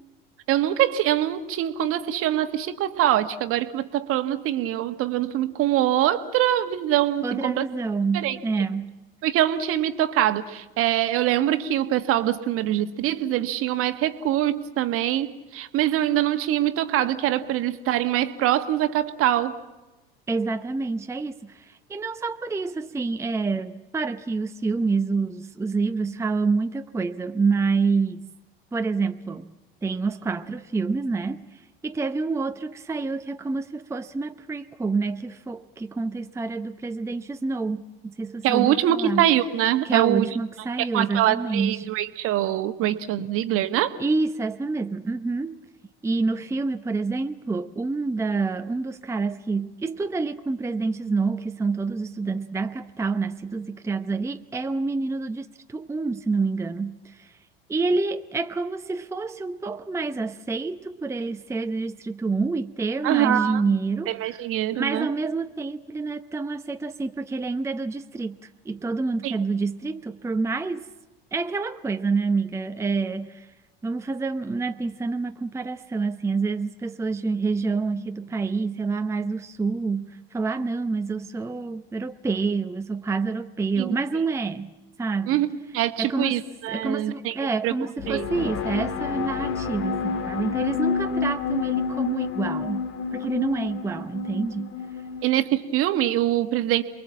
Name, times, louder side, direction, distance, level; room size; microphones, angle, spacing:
voice 1, 0.5-7.7 8.1-8.4 9.2-19.6 38.4-40.3 40.8-43.9 63.0-63.6 64.1-65.1 69.2-69.4 83.8-84.0 85.3-85.5 85.7-87.3 87.6-87.7 88.1-88.2 95.2-96.8, right 12 dB, 50° right, 1.5 m, -23 dB
voice 2, 7.2-8.9 20.3-28.3 28.7-29.5 29.8-39.3 39.8-41.9 43.2-43.3 44.0-45.6 46.0-57.3 57.7-64.4 64.7-70.9 71.3-73.5 73.8-84.7 85.0-85.4 86.0-86.4 86.7-94.7, right 4 dB, 10° right, 0.8 m, -27 dB
sound 1, 88.0-95.5, left 5 dB, 45° left, 1.8 m, -29 dB
27.5 x 21.5 x 7.5 m
figure-of-eight pair, 70°, 29 cm